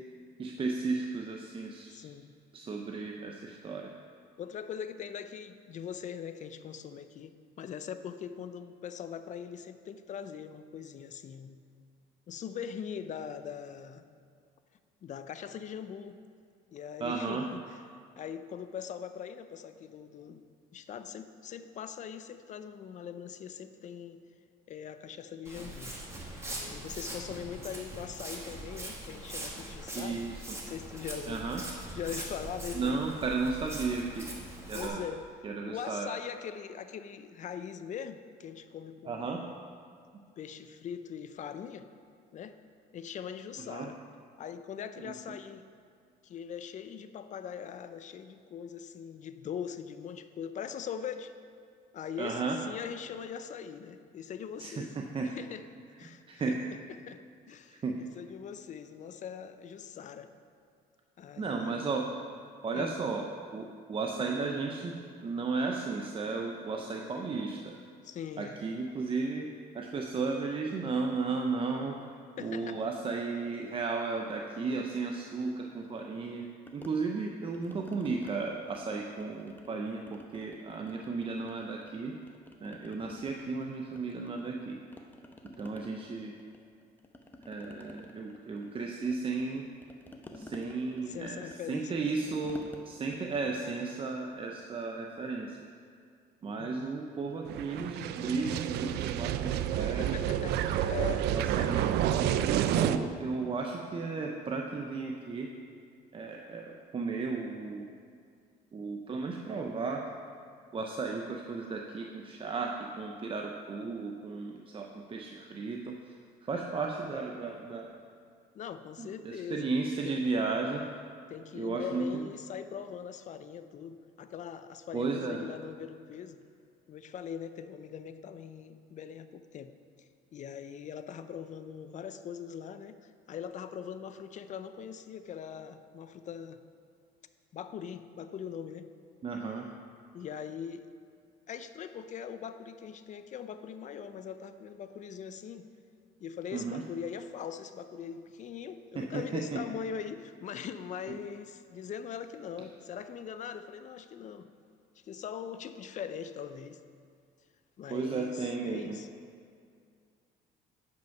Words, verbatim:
específicos assim s- Sim. sobre essa história. Outra coisa que tem daqui de vocês, né, que a gente consome aqui, mas essa é porque quando o pessoal vai pra ele sempre tem que trazer uma coisinha assim, um, um souvenir da, da, da cachaça de jambu. E aí, Aham. aí quando o pessoal vai pra aí, né, o pessoal aqui do, do estado sempre, sempre passa aí, sempre traz uma lembrancinha, sempre tem é, a cachaça de jambu. E vocês consomem muito aí com açaí também, né? Que a gente chama aqui de açaí. Não Isso. sei se tu já, Aham. já ouviu falar desse. Não, cara, eu não sabia que que Pois era, que é. era O dessa açaí é área. aquele, aquele raiz mesmo, que a gente come Aham. com peixe frito e farinha, né? A gente chama de juçara. Aham. Aí quando é aquele Isso. açaí que ele é cheio de papagaiada, cheio de coisa assim, de doce, de um monte de coisa, parece um sorvete. Aí esse sim a Aham. gente chama de açaí, né? Esse é de vocês. Esse é de vocês. O nosso é Jussara. Não, mas Aí. ó, olha Ah, só, o, o açaí da gente não é assim, isso é o, o açaí paulista. Aqui, sim. inclusive, as pessoas eles dizem, não, não, não, o açaí real é o daqui, é o sem açúcar, com farinha. Inclusive, eu nunca comi, cara, açaí com farinha, porque a minha família não é daqui, né? Eu nasci aqui, mas minha família não é daqui. Então a gente eu, eu cresci sem, sem, Sem essa é, sem ter referência. isso, sem ter, é, sem essa, essa referência. Mas o povo aqui, eles brigam muito, batem os pés em relação a isso. Eu, eu acho que é para quem vem aqui é, é, comer o, o, pelo menos provar o açaí com as coisas daqui, com charque, com pirarucu, com, sei lá, com peixe frito, faz parte da, da, da, Não, com da certeza. experiência de Tem, viagem. tem que ir Eu em acho Belém e muito. sair provando as farinhas, tudo. Aquela, as farinhas que Pois vende lá no é. Ver o Peso. Como eu te falei, né? Teve uma amiga minha que estava em Belém há pouco tempo. E aí ela tava provando várias coisas lá, né? Aí ela tava provando uma frutinha que ela não conhecia, que era uma fruta bacuri, bacuri o nome, né? Aham. E aí é estranho porque o bacuri que a gente tem aqui é um bacuri maior, mas ela tava comendo um bacurizinho assim. E eu falei, esse bacuri aí é Uhum. falso, esse bacuri aí é pequenininho, eu nunca vi desse tamanho aí, mas, mas dizendo ela que não. Será que me enganaram? Eu falei, não, acho que não. Acho que é só um tipo diferente, talvez. Pois é, tem Mas é mesmo. isso.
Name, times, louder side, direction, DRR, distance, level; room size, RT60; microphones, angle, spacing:
voice 1, 0.4-2.1 2.5-3.9 17.0-17.4 30.0-30.4 31.3-31.6 32.7-34.3 34.7-35.0 35.4-36.1 39.1-39.4 43.7-43.9 45.0-45.1 52.2-52.6 54.6-55.3 56.3-56.6 57.7-57.9 61.4-62.1 62.6-63.2 63.5-64.9 65.2-67.7 68.4-69.5 69.7-72.0 72.4-82.1 82.6-84.8 85.6-86.3 87.5-89.7 90.3-91.4 91.7-95.6 96.4-100.1 100.7-100.9 101.3-105.5 106.1-107.9 108.7-110.0 110.7-116.1 116.4-117.9 119.0-120.9 121.5-122.2 124.9-125.4 139.2-139.7 146.5-146.8 149.0-149.6 157.9-159.0, right 4 dB, 30° right, 2 dB, 0.6 m, -34 dB
voice 2, 1.9-2.3 4.4-11.6 12.3-14.1 15.0-16.2 16.7-17.8 18.2-20.4 20.7-24.2 24.7-25.9 26.5-30.2 30.6-31.5 31.9-33.0 34.7-35.3 35.6-39.5 40.4-41.9 42.3-42.6 42.9-44.0 44.4-45.7 46.2-51.3 51.9-54.9 55.2-55.6 56.0-56.6 56.9-60.3 61.2-61.9 62.7-62.9 68.0-68.6 72.4-72.8 91.1-91.9 96.6-97.0 99.8-101.3 118.5-119.7 120.0-120.2 121.3-126.4 126.9-129.7 130.3-136.6 137.5-138.9 140.1-140.9 141.5-145.7 146.2-154.5 155.0-156.8 157.8-159.1, left 8 dB, 45° left, 11 dB, 0.5 m, -41 dB
Walk footsteps, 25.4-34.9, right 1 dB, 15° right, 1.6 m, -42 dB
sound 1, 76.7-78.3 78.7-79.8 80.1-81.9 82.2-84.6 84.9-94.7, left 1 dB, 10° left, 0.8 m, -52 dB
sound 2, 97.5-103.0, right 11 dB, 75° right, 0.4 m, -29 dB
9.2 x 5.2 x 5.8 m, 2.3 s
cardioid pair, 110°, 17 cm